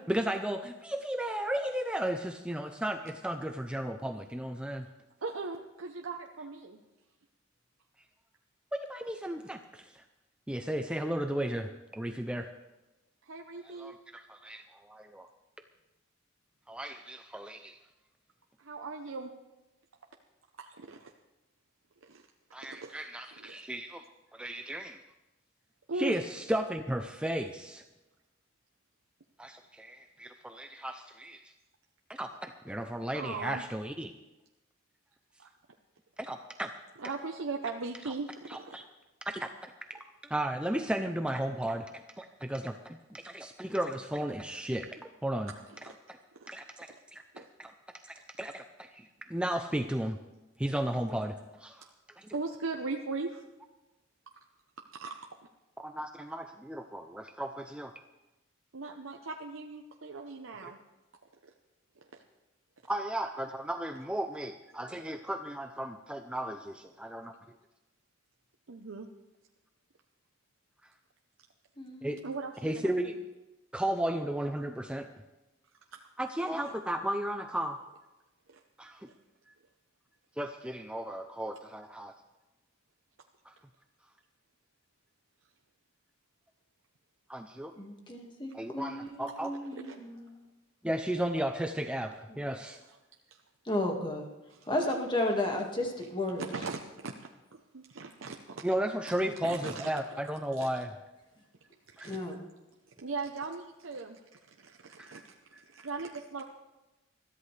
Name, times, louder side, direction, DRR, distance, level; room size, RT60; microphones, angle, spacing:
voice 1, 0.1-4.9 8.7-10.0 10.5-12.5 13.8-15.3 16.7-17.8 22.5-24.0 24.3-25.0 26.0-27.8 29.4-31.5 32.1-34.1 36.2-36.7 38.5-38.8 39.2-45.5 46.5-47.2 47.6-47.7 48.0-50.2 50.6-51.9 52.2-52.3 55.8-57.9 62.9-67.3 72.0-72.2 72.6-73.2 73.7-75.1 76.2-77.8 78.8-79.1 80.4-82.1 83.5-83.6 87.3-87.7 88.5-89.5 90.8-92.8 98.6-100.9 102.0-102.2 105.0-105.2, right 1 dB, 5° right, 6 dB, 0.5 m, -34 dB
voice 2, 5.2-6.8 13.2-14.0 18.6-19.3 20.6-21.1 22.0-22.2 22.6-23.0 23.4-23.6 25.9-26.2 33.1-33.6 35.4-35.5 37.0-38.8 45.5-46.0 46.3-46.5 46.9-47.0 47.3-47.5 48.1-48.2 52.3-53.4 54.8-55.2 58.7-60.8 61.4-61.5 62.0-62.2 68.7-69.1 72.2-73.2 75.9-76.0 76.6-76.7 78.5-78.6 89.9-90.0 92.6-93.0 93.3-93.4 94.5-95.0 96.4-98.7 99.1-99.2 99.4-100.2 100.5-100.7 101.9-102.4 103.0-104.2 104.5-106.4, right 3 dB, 80° right, 3 dB, 0.8 m, -39 dB
voice 3, 71.8-72.2 87.8-90.3 93.7-94.3 94.7-96.4 102.0-102.4, left 1 dB, 25° left, 2 dB, 1.8 m, -33 dB
21.0 x 13.5 x 3.3 m, 1.0 s
head